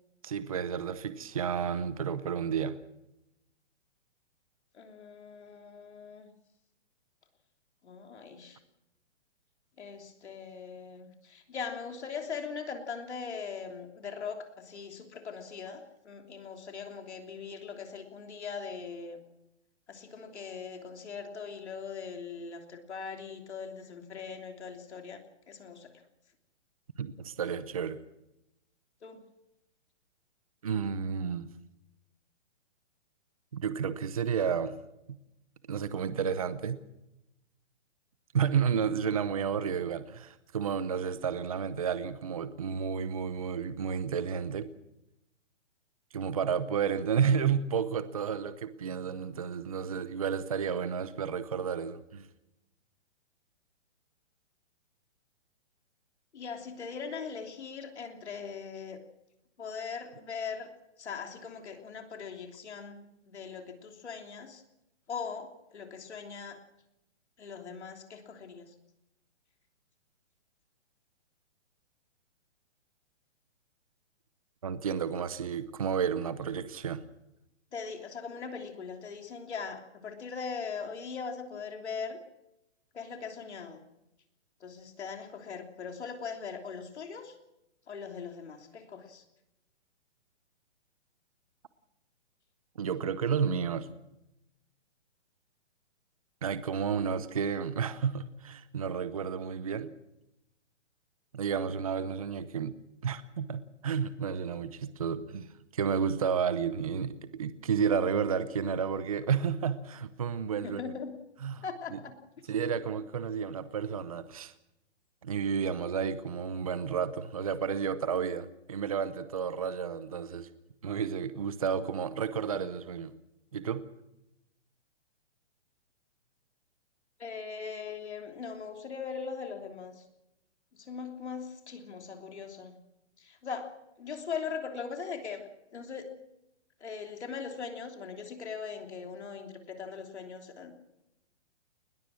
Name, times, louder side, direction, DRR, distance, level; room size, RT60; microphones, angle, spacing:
voice 1, 0.2-2.8 27.0-28.0 30.6-31.5 33.5-34.8 35.1-35.2 35.7-36.8 38.3-44.7 46.1-52.3 74.6-77.0 92.8-93.9 96.4-99.9 101.3-102.8 103.0-105.5 105.7-110.8 111.4-111.6 111.9-112.0 112.5-114.5 115.2-120.5 120.8-123.1 123.5-123.8, right 7 dB, 30° right, 13 dB, 0.7 m, -31 dB
voice 2, 4.7-6.3 7.8-8.6 9.8-19.2 19.9-26.0 29.0-29.2 56.3-59.0 59.6-60.7 61.0-64.6 65.1-66.6 67.4-68.7 77.7-82.2 82.9-83.8 84.6-87.4 87.9-89.2 110.6-111.1 111.6-112.1 127.2-130.0 130.7-132.8 133.2-133.7 134.0-136.1 136.8-140.8, left 5 dB, 65° left, 4 dB, 3.3 m, -40 dB
21.0 x 20.5 x 6.3 m, 0.90 s
hypercardioid pair, 180°, 36 cm